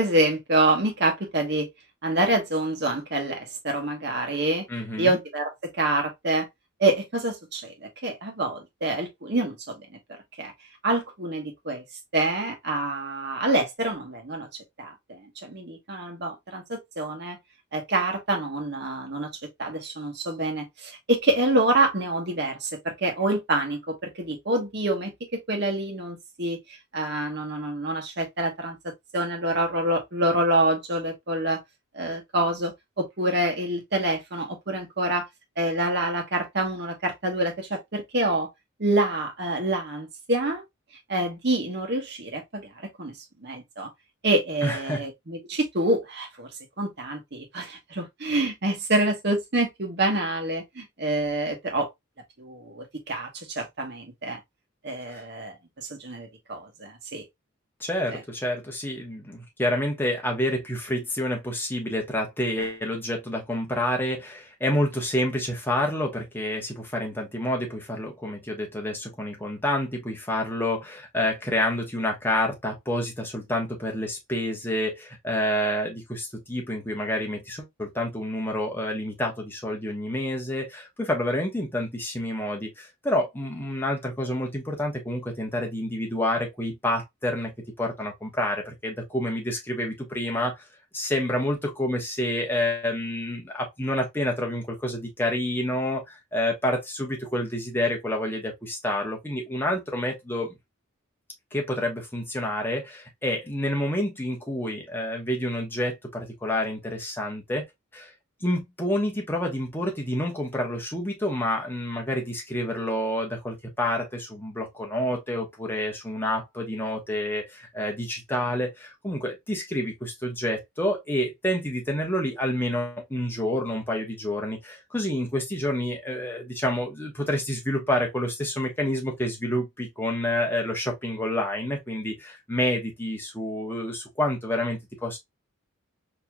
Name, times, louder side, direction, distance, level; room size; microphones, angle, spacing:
voice 1, 0.0-1.7 2.0-4.7 5.0-6.5 6.8-10.5 10.8-11.8 12.1-14.5 14.8-17.4 17.7-19.3 19.6-26.6 26.9-31.6 31.9-35.3 35.6-38.5 38.8-40.6 41.1-42.7 43.0-43.1 43.4-43.9 44.2-46.5 46.8-51.9 52.4-54.4 54.8-55.6 55.9-57.2 58.1-58.2, right 1 dB, 50° right, 1.2 m, -26 dB
voice 2, 4.7-5.2 44.6-45.0 55.1-55.2 57.8-87.5 87.8-90.6 90.9-100.5 101.5-107.6 107.9-108.1 108.4-135.2, left 1 dB, 10° left, 1.1 m, -28 dB
4.6 x 2.9 x 2.2 m
head